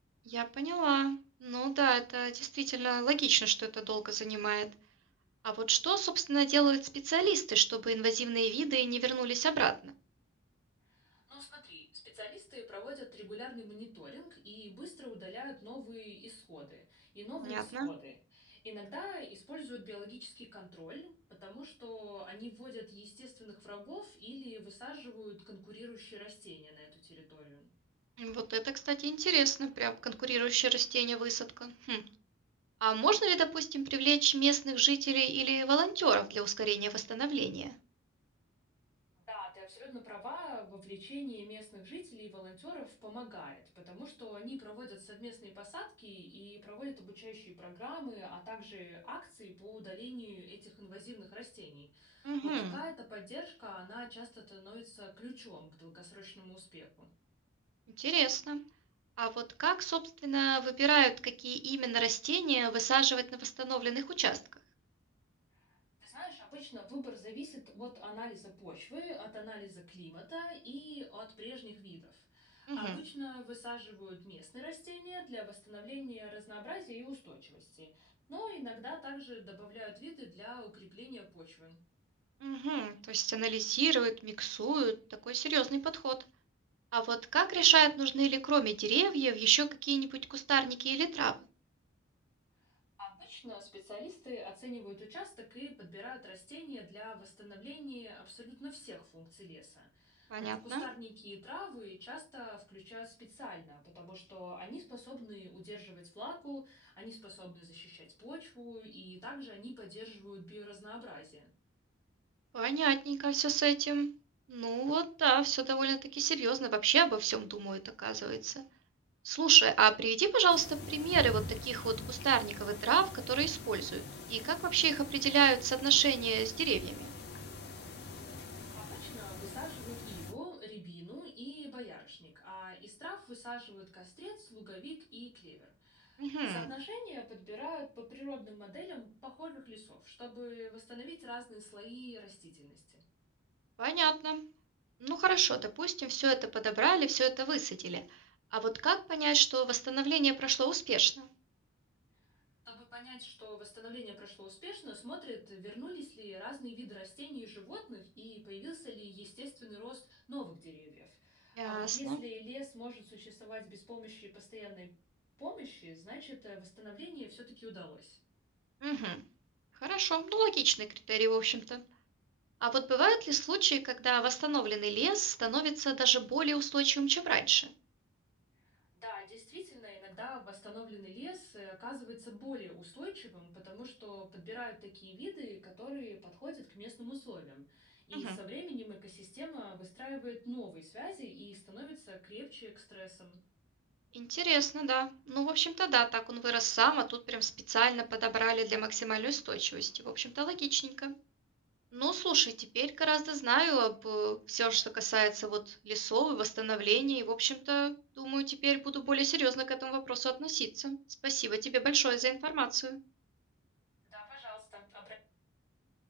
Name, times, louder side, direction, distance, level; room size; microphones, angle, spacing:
voice 1, 0.3-4.7 5.4-9.9 17.4-17.9 28.2-32.0 32.8-37.7 52.2-52.8 58.0-58.6 59.2-64.4 72.7-73.0 82.4-84.9 85.3-86.2 86.9-91.3 100.3-100.8 112.5-114.1 114.5-118.6 119.2-124.0 124.3-127.1 136.2-136.7 143.8-144.4 145.0-148.0 148.5-151.3 161.6-162.2 168.8-169.2 169.8-171.8 172.6-177.7 188.1-188.4 194.1-201.1 201.9-211.0 211.2-213.0, right 7 dB, 80° right, 0.4 m, -30 dB
voice 2, 10.9-21.1 21.4-27.7 39.2-57.1 65.5-81.8 92.6-92.7 93.0-111.5 128.7-143.0 152.6-164.9 165.4-168.2 178.9-193.4 214.1-215.1, left 1 dB, 15° left, 1.5 m, -47 dB
sound 1, 120.5-130.3, left 3 dB, 50° left, 0.5 m, -44 dB
4.9 x 2.4 x 2.5 m
head